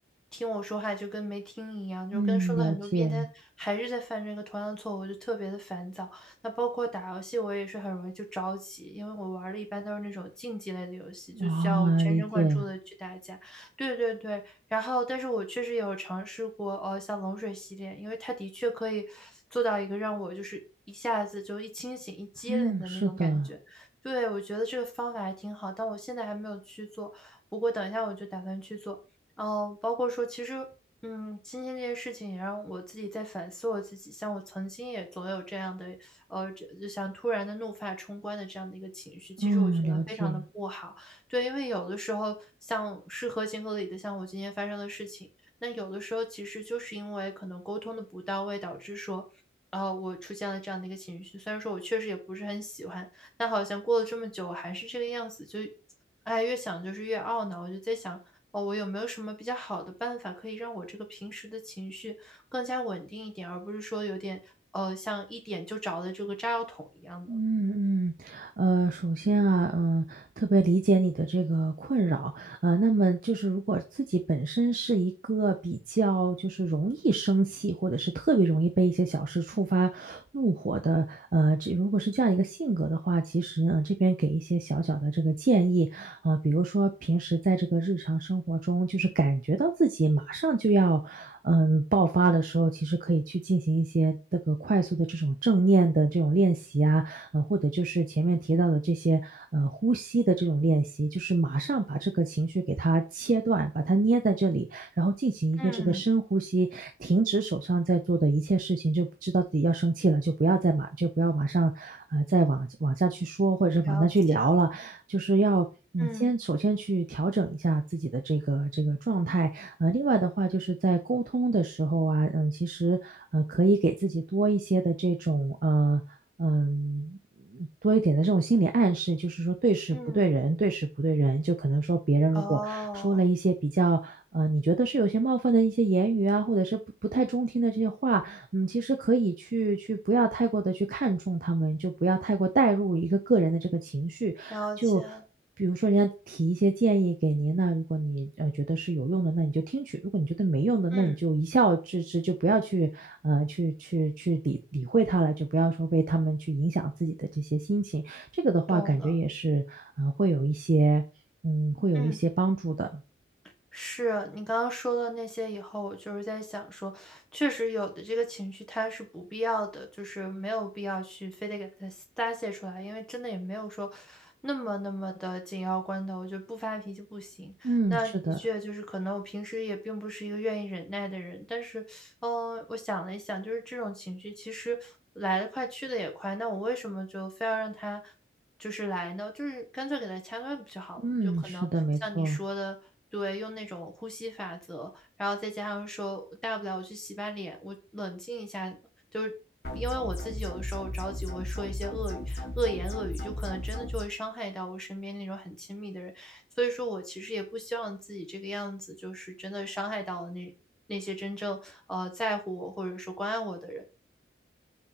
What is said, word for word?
听我说话就跟没听一样，就跟说嗯，了了很多遍，他解。还是在犯这个同样的错误，我就特别地烦躁。那包括打游戏我也是很容易就着急，因为我玩儿的一般都是那种竞技类的游戏，就需要哦，全神贯注理解。地去打架。对对对，然后但是我确实也有尝试过，呃，像冷水洗脸，因为它的确可以做到一个让我就是一下子就一清醒、一激灵嗯，的那是的。种感觉。对，我觉得这个方法还挺好，但我现在还没有去做，不过等一下我就打算去做。呃，包括说其实，嗯，今天这件事情也让我自己在反思我自己，像我曾经也总有这样的，呃，这就像突然的怒发冲冠的这样的一个情绪，其实我觉嗯，得非常地了解。不好。对，因为有的时候像是合情合理的，像我今天发生的事情，那有的时候其实就是因为可能沟通的不到位，导致说，呃，我出现了这样的一个情绪。虽然说我确实也不是很喜欢，但好像过了这么久，我还是这个样子，就哎，越想就是越懊恼。我就在想，哦，我有没有什么比较好的办法，可以让我这个平时的情绪更加稳定一点，而不是说有点，呃，像一点就着的这个炸药桶一样的。嗯嗯，呃，首先啊，嗯，特别理解你的这个困扰。呃，那么就是如果自己本身是一个比较就是容易生气，或者是特别容易被一些小事触发怒火的，呃，这如果是这样一个性格的话，其实呢，这边给一些小小的这个建议。呃，比如说平时在这个日常生活中，就是感觉到自己马上就要，嗯，爆发的时候，其实可以去进行一些这个快速的这种正念的这种练习啊，呃，或者就是前面提到的这些，呃，呼吸的这种练习。就是马上把这个情绪给它切断，把它捏在这里，然后进行一个这个嗯。深呼吸，停止手上在做的一切事情，就知道自己要生气了，就不要再马就不要马上，呃，再往往下去说，或者是往下去了解。聊了。就是要，嗯，嗯。先首先去调整一下自己的这个这个状态。呃，另外的话就是在沟通的时候啊，嗯，其实，呃，可以给自己多一些的这种，呃，嗯，多一点的这种心理暗示，就是说对事不对嗯。人，对事不对人。就可能说别人如果说了哦。一些比较呃，你觉得是有些冒犯的一些言语啊，或者是不不太中听的这些话，嗯，其实可以去去不要太过地去看重它们，就不要太过带入一个个人的这个情绪。了就解。比如说人家提一些建议给您，那如果你，呃，觉得是有用的，那你就听取，如果你觉得没用的，那你嗯。就一笑置之，就不要去，呃，去去去理理会它了，就不要说为它们去影响自己的这些心情。这个的话感觉懂了。也是，呃，会有一些嗯，会有一嗯。些帮助的。是，你刚刚说的那些以后，我就是在想说，确实有的这个情绪它是不必要的，就是没有必要去非得给它发泄出来，因为真的也没有说那么那么地紧要关头，我觉得不发脾气不行。嗯，那是的。的确就是可能我平时也并不是一个愿意忍耐的人，但是，呃，我想了一想，就是这种情绪其实来得快去得也快，那我为什么就非要让它就是来呢？就是干脆给它掐断不就好了嘛。就嗯，可能是的，没像你错。说的对，用那种呼吸法则，然后再加上说大不了我去洗把脸，我冷静一下。就是因为我自己有的时候着急，我会说一些恶语恶言恶语，就可能真的就会伤害到我身边那种很亲密的人。所以说我其实也不希望自己这个样子，就是真的伤害到了那那些真正，呃，在乎我或者说关爱我的人。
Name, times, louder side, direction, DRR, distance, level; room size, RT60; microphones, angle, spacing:
voice 1, 0.3-3.3 3.6-20.6 20.9-29.0 29.4-30.7 31.0-45.3 45.6-49.2 49.7-55.7 56.2-58.2 58.5-64.4 64.7-67.4 105.6-106.0 113.9-114.5 116.0-116.3 129.9-130.3 132.3-133.3 144.5-145.2 150.9-151.2 158.7-159.2 161.9-162.2 163.7-188.1 188.6-191.7 192.0-192.8 193.1-198.8 199.1-199.3 199.7-210.5 210.9-213.8, right 1 dB, 5° left, 2 dB, 1.2 m, -35 dB
voice 2, 2.1-3.3 11.3-12.6 22.5-23.5 39.4-40.4 67.3-115.7 115.9-126.0 126.4-127.2 127.5-136.8 137.1-145.0 145.6-161.0 161.4-163.0 177.6-178.0 178.3-178.4 191.0-192.4, right 3 dB, 45° right, 7 dB, 0.4 m, -26 dB
sound 1, 199.6-204.0, left 1 dB, 55° left, 1.5 m, -35 dB
6.1 x 4.1 x 3.9 m, 0.32 s
head